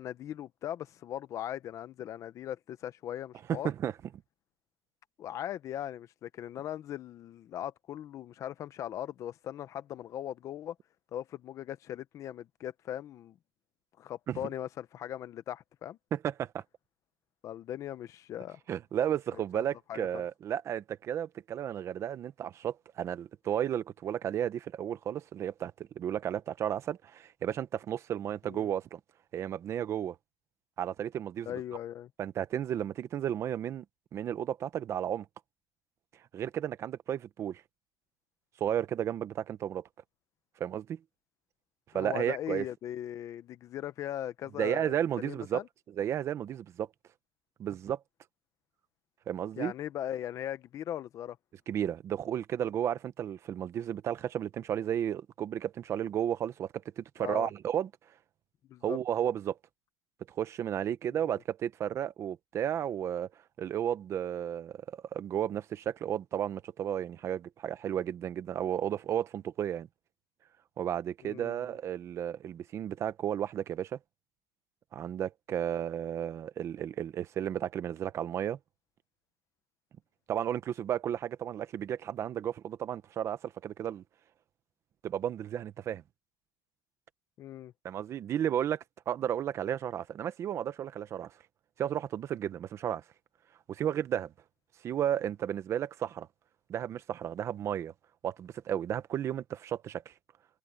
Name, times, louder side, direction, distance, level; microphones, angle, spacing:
voice 1, 0.0-3.7 5.2-10.7 11.1-13.4 14.0-16.0 17.4-18.6 19.5-20.2 28.5-28.7 31.5-32.1 41.9-45.7 49.6-51.4 57.2-57.5 58.7-59.0 61.1-61.4 71.2-71.6 87.4-87.7, left 11 dB, 35° left, 1.0 m, -39 dB
voice 2, 3.5-3.9 14.3-14.4 16.1-16.6 18.7-29.0 29.3-30.2 30.8-31.5 32.2-33.8 34.1-35.3 36.3-37.6 38.6-39.8 40.6-41.0 41.9-42.6 44.6-45.6 46.0-46.9 47.6-48.0 49.3-49.7 51.7-56.7 57.0-57.9 58.8-59.6 60.3-63.3 63.6-69.9 70.8-74.0 74.9-78.6 80.3-84.0 85.0-86.0 87.8-91.3 91.8-93.0 93.7-94.3 94.8-96.3 96.7-97.9 98.2-100.1, right 10 dB, 30° right, 1.0 m, -33 dB
cardioid pair, 155°, 10 cm